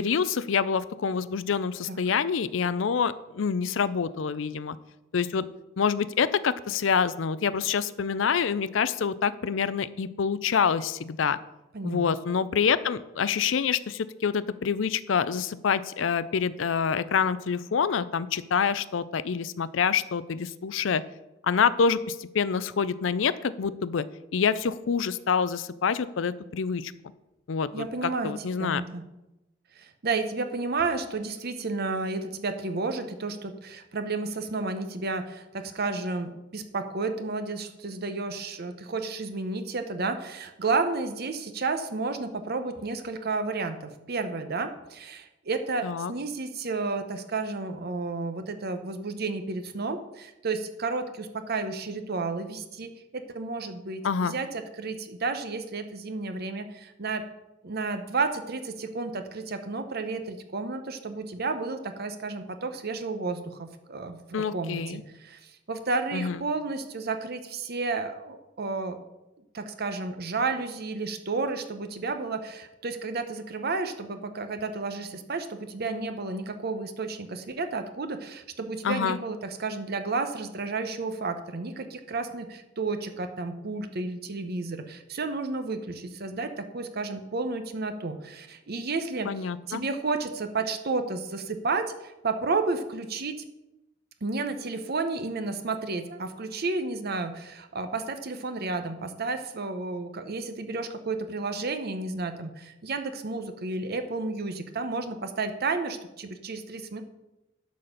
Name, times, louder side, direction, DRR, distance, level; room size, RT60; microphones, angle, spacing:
voice 1, 0.0-4.8 5.1-5.5 5.8-11.4 11.8-21.0 21.4-24.0 24.3-26.9 27.5-28.8 45.8-46.1 54.0-54.4 64.3-65.0 66.1-66.4 78.8-79.2 89.3-89.8, left 6 dB, 75° left, 16 dB, 0.5 m, -26 dB
voice 2, 11.7-12.1 27.7-28.3 28.6-29.0 29.7-57.2 57.6-69.0 69.5-89.3 89.7-93.4 94.2-107.0, right 3 dB, 55° right, 8 dB, 0.8 m, -32 dB
11.5 x 4.3 x 6.5 m, 0.95 s
head